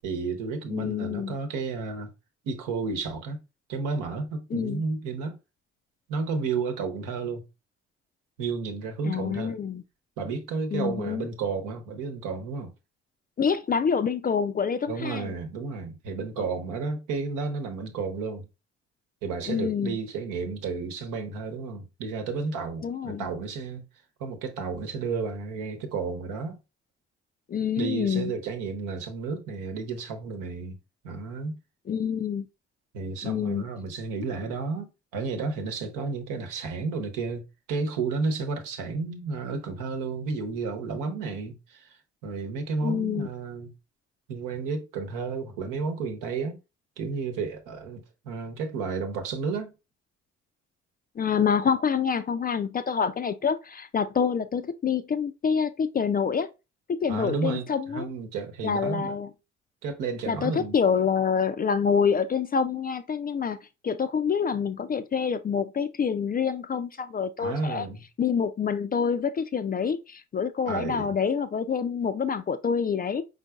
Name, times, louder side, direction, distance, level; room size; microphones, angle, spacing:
voice 1, 0.0-2.1 2.4-3.4 3.7-5.4 6.1-7.5 8.4-9.6 10.2-12.7 14.9-18.5 19.2-23.8 24.2-26.6 27.8-30.8 31.0-31.6 32.9-37.4 37.7-42.0 42.2-43.7 44.3-46.6 47.0-49.7 57.1-59.2 59.8-60.8 67.4-68.0 70.7-71.1, right 4 dB, 65° right, 1.1 m, -32 dB
voice 2, 0.7-1.4 4.5-4.8 9.0-9.8 10.7-11.3 13.4-15.3 16.4-16.5 19.5-20.0 22.8-23.3 27.5-28.3 31.9-32.5 33.2-33.7 42.8-43.3 51.2-56.5 56.9-58.1 58.6-59.3 60.3-63.6 63.8-67.9 68.2-73.2, left 6 dB, 25° left, 0.5 m, -27 dB
5.1 x 4.0 x 2.3 m
figure-of-eight pair, 45°, 34 cm